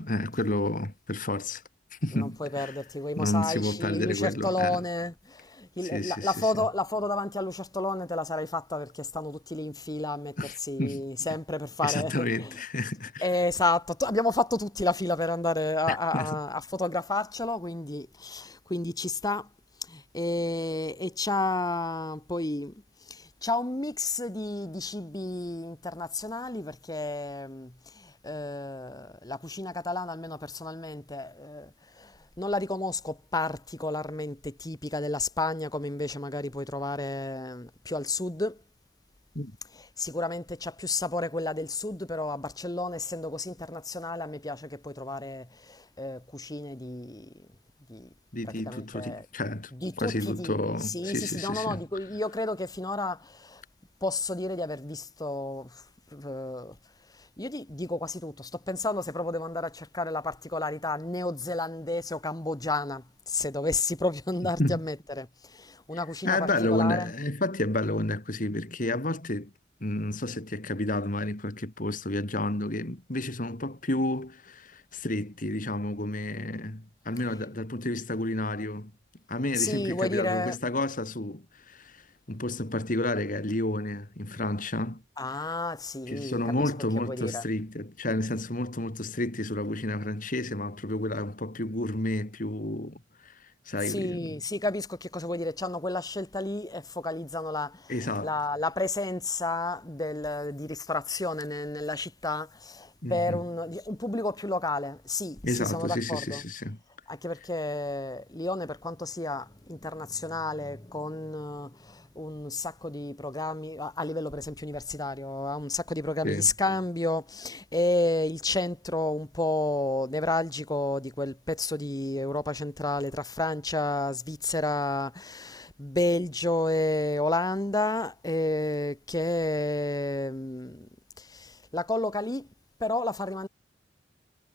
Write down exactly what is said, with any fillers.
Eh, quello per forza. Non puoi perderti quei Non si può mosaici, il perdere quello. Eh, lucertolone. il- sì, la, sì, la sì, sì. foto, la foto davanti al lucertolone te la sarai fatta perché stanno tutti lì in fila a mettersi sempre per fare. Esattamente. Esatto, tu- abbiamo fatto tutti la fila per andare a, a- a fotografarcelo, quindi, quindi ci sta. E, e c'ha poi c'ha un mix di, di cibi internazionali perché mh, eh, la cucina catalana, almeno personalmente, eh, non la riconosco particolarmente tipica della Spagna, come invece magari puoi trovare più al sud. Sicuramente c'ha più sapore quella del sud, però a Barcellona, essendo così internazionale, a me piace che puoi trovare eh, cucine di, di Di, di tutto, tipo, praticamente cioè, t- di quasi tutti i tipi. tutto. Sì, Sì, sì, sì, sì, no, sì, no, no, sì. dico- io credo che finora posso dire di aver visto, eh, io di- dico quasi tutto, sto pensando se proprio devo andare a cercare la particolarità neozelandese o cambogiana, se dovessi proprio andarti a mettere una cucina È bello quando particolare. è, infatti è bello quando è così, perché a volte, mh, non so se ti è capitato magari in qualche posto viaggiando, che invece sono un po' più stretti, diciamo, come, almeno da- dal punto di vista culinario. A me, ad Sì, esempio, è vuoi capitato dire... questa cosa su un posto in particolare che è Lione, in Francia, Ah, che sì, sono capisco molto, che vuoi molto dire. stretti, cioè nel senso molto, molto stretti sulla cucina francese, ma proprio quella un po' più gourmet, più, sai, Sì, sì, capisco che cosa vuoi dire. C'hanno quella scelta lì e focalizzano la, esatto. la- la presenza del- di ristorazione ne- nella città per Mhm. un, un pubblico più locale. Sì, sì, sono Esatto, sì, sì, sì, d'accordo. sì, sì. Anche perché Lione, per quanto sia internazionale, con eh, un sacco di programmi, a, a livello per esempio universitario, ha un sacco di programmi di Sì. scambio, è il centro un po' nevralgico di quel pezzo di Europa centrale tra Francia, Svizzera, Belgio e Olanda, eh, che mm, la colloca lì, però la fa rimanere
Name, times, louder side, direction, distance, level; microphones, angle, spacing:
voice 1, 0.0-1.6 2.0-2.7 3.2-4.8 5.8-6.3 10.4-11.0 11.8-13.3 15.9-16.3 39.3-39.5 48.3-49.7 50.0-51.8 64.6-64.8 66.2-69.5 69.8-78.9 79.3-82.0 82.3-85.0 86.1-93.3 93.7-94.4 97.9-98.3 103.0-103.4 105.4-106.8 116.2-116.5, left 2 dB, 50° left, 2.9 m, -31 dB
voice 2, 2.1-12.6 13.2-19.5 19.9-38.6 39.7-47.3 47.9-48.1 48.4-49.3 49.7-53.6 54.0-55.8 56.1-56.8 57.1-67.1 77.2-77.5 79.5-80.6 85.2-87.5 93.8-106.4 107.1-130.9 131.2-132.5 132.8-133.5, left 2 dB, 20° left, 1.6 m, -31 dB
head